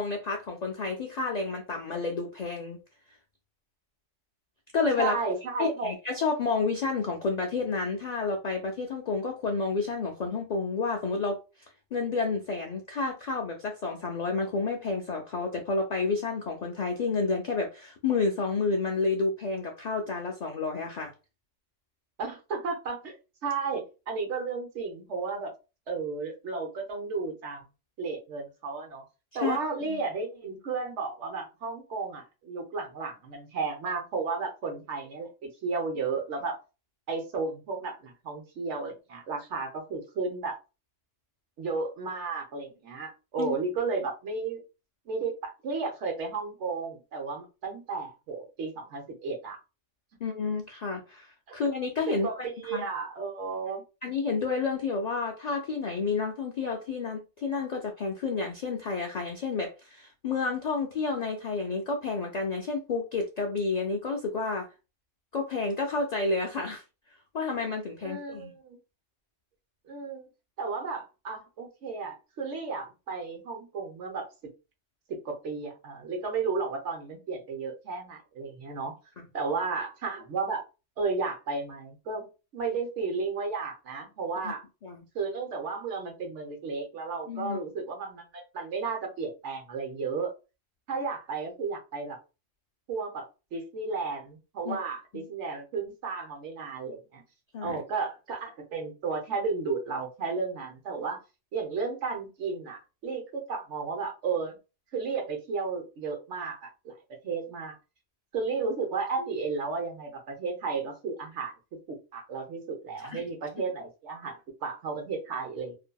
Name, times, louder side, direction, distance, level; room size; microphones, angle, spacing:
voice 1, 0.0-2.8 4.7-5.2 5.6-11.4 11.9-21.1 29.3-29.6 29.8-30.0 43.4-43.6 50.2-52.3 52.7-52.9 54.0-64.7 65.3-66.8 67.3-68.5 79.2-79.3 84.4-84.5 84.8-85.0 87.3-87.6 94.7-94.8 95.1-95.3 97.5-97.8 113.0-113.2, left 4 dB, 80° left, 0.3 m, -30 dB
voice 2, 5.0-5.9 22.2-23.2 23.4-25.5 25.9-27.6 28.0-29.0 29.3-36.6 37.1-40.6 41.6-44.6 45.1-49.6 51.5-51.6 52.1-53.8 68.0-68.8 69.9-70.3 70.6-74.3 75.1-78.9 79.3-80.6 81.0-82.3 82.5-84.6 85.1-90.3 90.9-92.2 92.9-97.2 97.6-101.2 101.5-104.6 104.9-106.9 107.2-107.8 108.3-111.5 111.9-115.7, right 4 dB, 70° right, 1.1 m, -33 dB
2.6 x 2.6 x 2.2 m
omnidirectional pair, 1.3 m